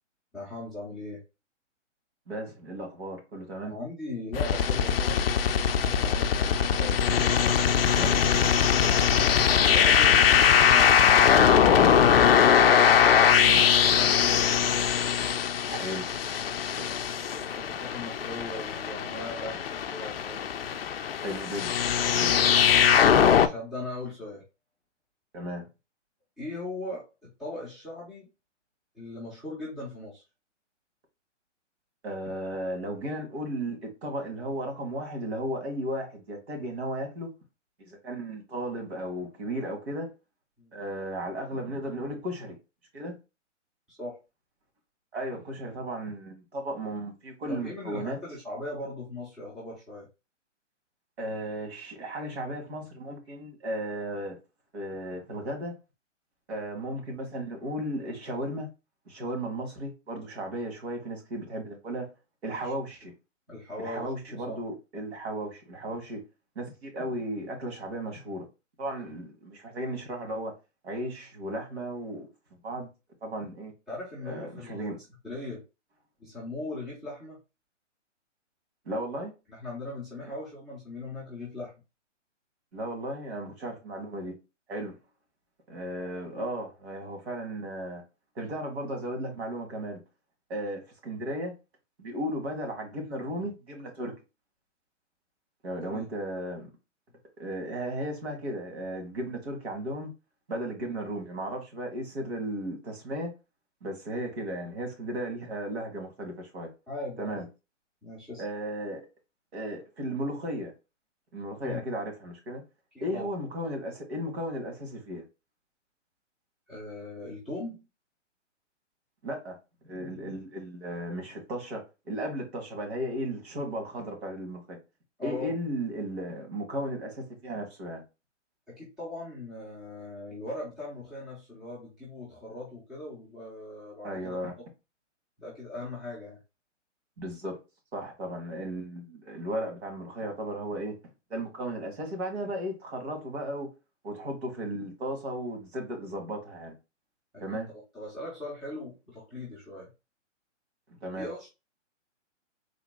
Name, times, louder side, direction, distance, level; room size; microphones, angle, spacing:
voice 1, 0.3-1.2 3.6-5.3 5.7-7.0 9.3-12.5 13.2-14.6 17.3-20.8 23.1-24.4 26.4-27.1 27.4-28.3 28.9-30.2 40.6-40.7 43.9-44.2 47.5-50.1 62.6-62.7 63.5-64.1 64.5-64.6 69.0-69.1 73.9-74.9 75.2-75.6 76.2-77.4 79.5-81.7 95.8-96.1 106.9-107.4 108.0-108.4 111.6-111.8 113.1-113.3 116.7-117.8 125.2-125.5 128.7-134.4 135.4-136.4 147.3-147.4 147.9-149.9 151.1-151.5, left 2 dB, ahead, 0.6 m, -39 dB
voice 2, 2.3-3.8 7.9-9.0 13.4-13.6 15.7-16.2 16.7-16.9 21.2-21.7 22.0-22.3 25.3-25.6 32.0-37.3 37.8-40.1 40.7-42.6 42.9-43.2 45.1-48.2 51.2-54.4 54.7-55.8 56.5-58.7 59.1-62.1 62.4-63.1 63.8-66.2 66.6-68.5 68.8-70.5 70.8-72.9 73.2-73.7 74.2-75.0 78.9-79.3 82.7-84.3 84.7-84.9 85.7-88.0 88.4-90.0 90.5-91.5 92.0-94.1 95.6-96.7 97.4-100.1 100.5-103.3 103.8-106.7 107.2-107.5 108.4-109.0 109.5-110.7 111.3-112.6 113.0-115.2 119.2-119.6 119.8-124.8 125.2-128.0 134.0-134.5 137.2-137.6 137.9-141.0 141.3-143.7 144.0-146.8 147.4-147.7 150.9-151.3, right 1 dB, 55° right, 2.0 m, -35 dB
sound 1, 4.3-23.5, left 8 dB, 50° left, 0.5 m, -21 dB
3.8 x 2.3 x 3.7 m
hypercardioid pair, 145°, 37 cm